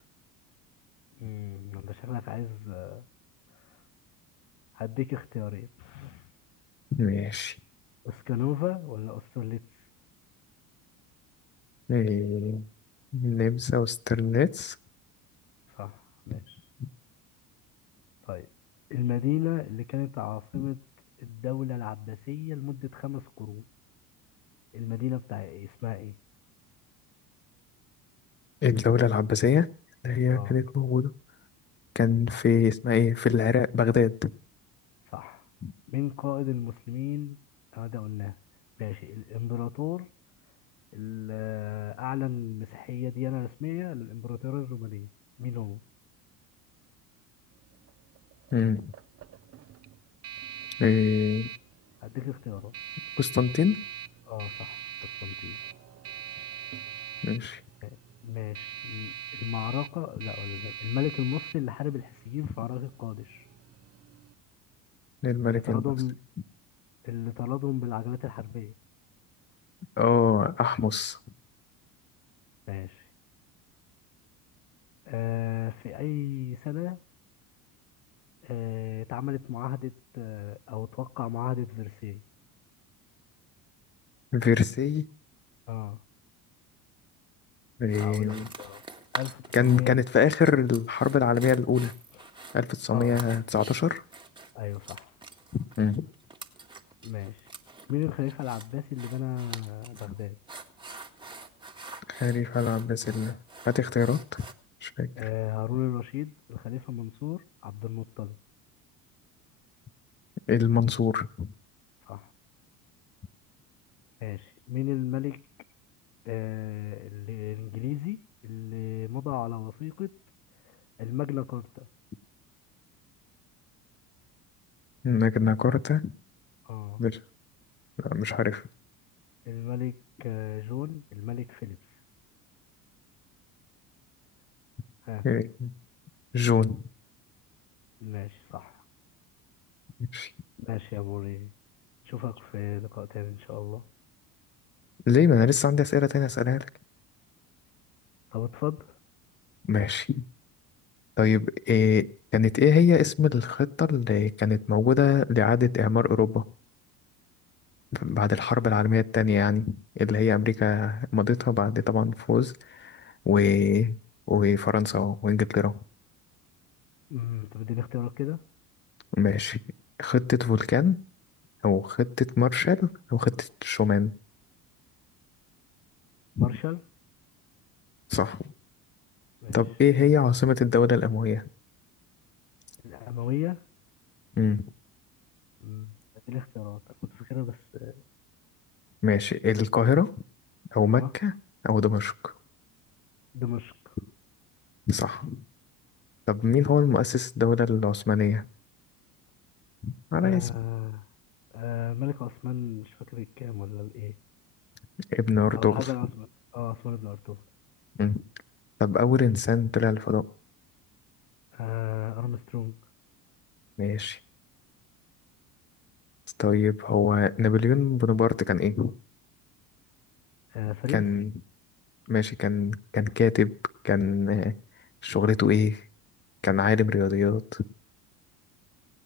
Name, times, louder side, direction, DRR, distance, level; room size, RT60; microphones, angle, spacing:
voice 1, 1.2-3.0 3.5-3.8 4.7-6.3 8.0-9.9 15.7-16.6 18.2-18.5 18.9-20.8 21.2-23.6 24.7-26.1 30.3-30.6 35.1-35.4 35.9-37.4 37.7-38.4 38.8-40.1 40.9-45.1 45.4-45.8 52.0-52.7 54.3-55.6 57.8-58.0 58.2-63.5 65.5-66.2 67.0-68.7 72.7-73.1 75.1-77.0 78.4-82.2 85.7-86.0 88.0-88.8 89.1-90.0 92.1-92.2 92.9-93.2 94.5-95.1 97.0-97.5 97.9-100.4 105.2-108.4 112.1-112.3 114.2-115.4 116.2-120.1 120.7-121.9 126.6-127.0 129.5-129.9 130.2-132.0 135.0-135.3 138.0-138.8 140.6-141.5 142.0-143.8 148.3-149.0 167.1-168.4 176.4-176.8 179.4-179.8 182.8-183.6 185.6-185.9 186.3-186.8 187.1-188.0 190.9-191.1 193.3-194.0 200.2-201.1 201.5-204.1 205.5-207.4 211.5-212.8 220.5-221.2, left 15 dB, 75° left, 17 dB, 0.7 m, -34 dB
voice 2, 6.9-7.5 11.9-12.7 13.1-14.7 16.3-16.4 16.8-16.9 20.5-20.6 28.6-29.7 30.0-31.1 31.9-34.3 35.6-35.7 48.5-48.9 50.8-51.5 53.2-53.8 57.2-57.6 65.2-65.8 70.0-71.2 84.3-85.1 87.8-88.5 89.5-91.9 92.5-94.0 95.5-96.1 102.1-103.4 103.6-104.4 104.8-105.3 110.5-111.5 125.0-126.1 127.0-127.2 128.0-128.6 135.2-135.7 136.3-136.8 140.0-140.3 145.1-146.7 149.7-150.2 151.2-156.4 157.9-164.0 164.3-165.7 169.2-169.6 170.0-171.0 171.6-174.1 176.4-176.5 178.1-178.4 179.5-181.4 184.4-184.6 189.0-190.1 190.7-191.3 191.6-192.3 194.9-195.4 196.3-198.5 199.8-200.5 205.1-205.9 208.0-208.2 208.8-210.3 213.8-214.2 216.4-218.9 220.9-221.3 222.1-223.5 223.8-224.5 225.0-225.8 226.4-227.6, left 7 dB, 25° left, 17 dB, 0.8 m, -24 dB
sound 1, 47.5-64.3, right 10 dB, 30° right, 0.8 m, -42 dB
sound 2, 87.9-90.1 90.4-104.5, right 3 dB, 10° right, 1.8 m, -44 dB
18.0 x 9.6 x 6.2 m, 0.41 s
hypercardioid pair, 65°, 46 cm